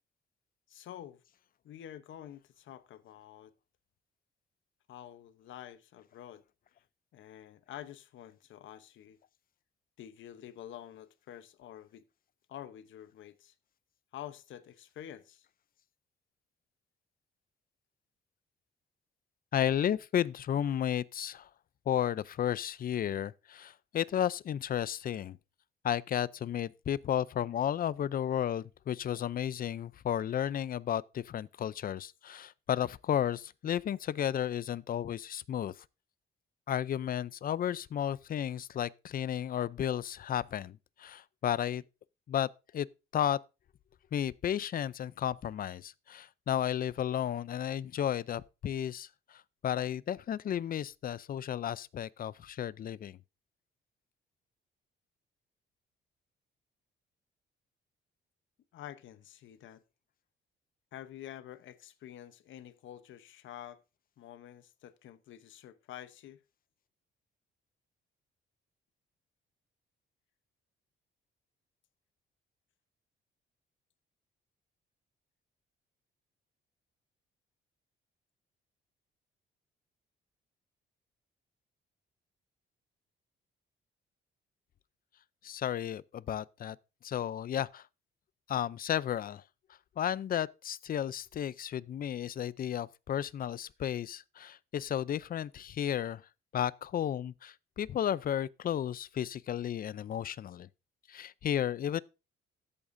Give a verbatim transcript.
So, we are going to talk about how lives abroad. And I just want to ask you, did you live alone at first or with or with roommates? How's that experience? I lived with roommates for the first year. It was interesting. I got to meet people from all over the world, which was amazing for learning about different cultures. But of course, living together isn't always smooth. Arguments over small things like cleaning or bills happened, but I but it taught me patience and compromise. Now I live alone and I enjoy the peace, but I definitely miss the social aspect of shared living. I can see that. Have you ever experienced any culture shock moments that completely surprise you? Sorry about that. So yeah, um, several. One that still sticks with me is the idea of personal space. It's so different here. Back home, people are very close physically and emotionally. Here, even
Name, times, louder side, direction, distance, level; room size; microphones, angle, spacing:
voice 1, 0.7-1.2 1.6-3.5 4.9-6.4 7.1-9.2 10.0-12.1 12.5-13.5 14.1-15.5 58.7-59.8 60.9-63.8 64.2-66.4, left 11 dB, 75° left, 0.9 m, -48 dB
voice 2, 19.5-21.5 21.9-25.4 25.8-35.7 36.7-41.8 42.3-42.9 43.1-43.4 44.1-53.2 85.4-86.8 87.0-87.8 88.5-89.4 90.0-96.2 96.5-100.7 101.1-102.0, left 10 dB, 45° left, 0.5 m, -33 dB
13.5 x 8.7 x 2.6 m
cardioid pair, 90°, 20 cm